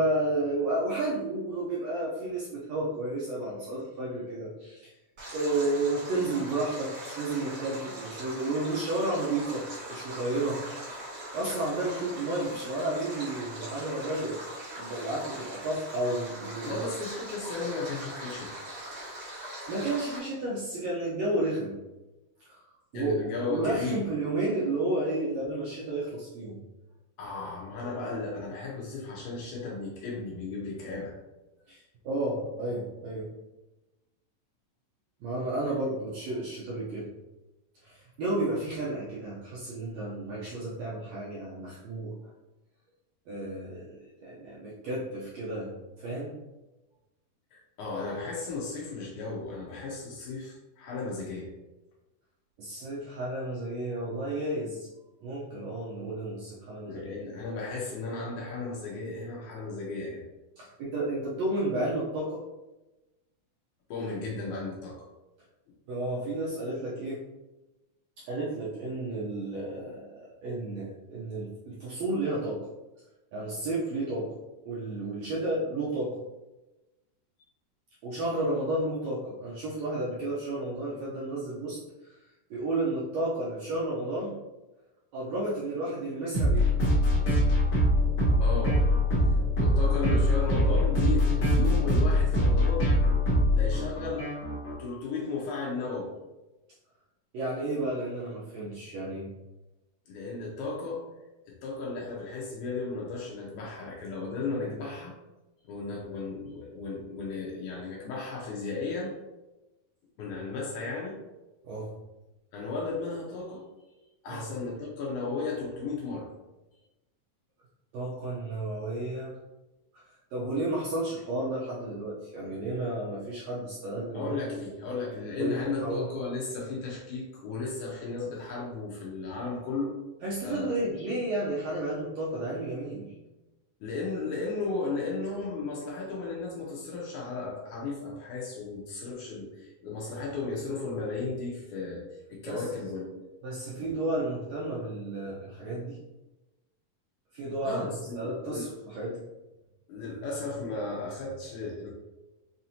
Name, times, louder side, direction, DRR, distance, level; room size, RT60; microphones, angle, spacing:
voice 1, 0.0-4.9 5.3-10.6 11.3-14.4 14.8-16.8 19.7-21.8 22.5-22.6 22.9-23.1 23.5-26.6 31.7-33.3 35.2-37.1 37.8-42.1 43.3-45.7 46.0-46.4 52.6-54.9 55.2-57.0 60.6-62.4 65.9-67.2 68.2-72.7 73.3-74.3 74.6-76.2 78.0-82.1 82.5-84.4 85.1-86.7 97.3-99.3 111.6-111.9 114.3-114.4 117.9-119.3 120.3-124.3 125.4-126.1 130.2-133.2 142.5-142.6 143.4-146.0 147.3-147.8 148.2-149.2, right 2 dB, 75° right, -7 dB, 1.6 m, -32 dB
Stream, 5.2-20.2, right 1 dB, 50° right, 1.9 m, -41 dB
voice 2, 16.6-18.6 22.9-24.0 27.2-31.1 47.5-51.5 56.8-60.2 63.9-65.0 88.4-88.8 89.2-92.9 93.5-94.3 94.8-96.2 100.1-101.0 101.5-105.1 105.6-109.2 110.2-111.2 112.5-113.7 114.2-116.3 124.1-130.0 130.4-131.1 133.8-143.2 143.8-144.3 147.6-148.7 149.9-151.9, left 3 dB, 75° left, -2 dB, 2.0 m, -35 dB
sound 1, 86.3-94.7, left 1 dB, 55° left, 1.8 m, -23 dB
5.7 x 2.6 x 2.7 m, 1.0 s
omnidirectional pair, 3.9 m